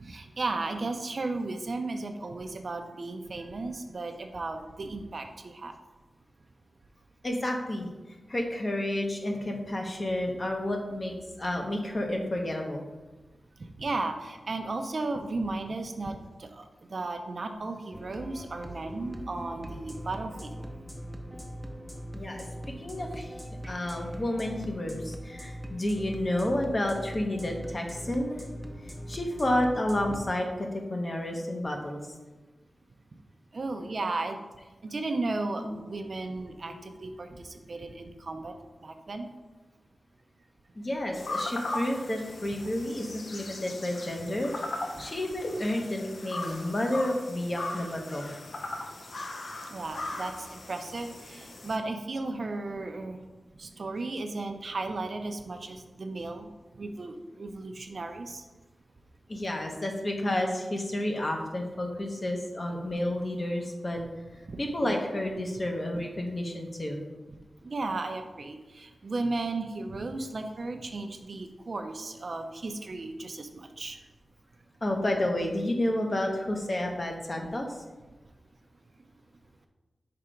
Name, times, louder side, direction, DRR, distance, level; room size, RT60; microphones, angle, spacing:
voice 1, 0.0-5.7 13.8-16.1 16.4-16.6 16.9-20.5 33.5-34.4 34.8-38.5 38.8-39.3 49.7-53.2 53.6-56.4 56.8-58.4 64.5-64.6 67.6-74.0, right 3 dB, 55° right, 6 dB, 0.5 m, -35 dB
voice 2, 7.2-7.9 8.3-12.8 19.4-19.5 22.1-23.3 23.7-28.4 29.1-32.0 35.6-35.8 36.7-36.8 40.7-44.5 45.0-48.3 59.3-64.0 64.6-67.0 74.8-77.8, left 1 dB, 35° left, 2 dB, 0.9 m, -30 dB
sound 1, 17.9-30.2, equal, 5° left, 0.7 m, -41 dB
sound 2, 41.1-51.8, left 2 dB, 65° left, 0.7 m, -38 dB
5.8 x 3.3 x 5.0 m, 1.2 s
wide cardioid pair, 105°, 0 cm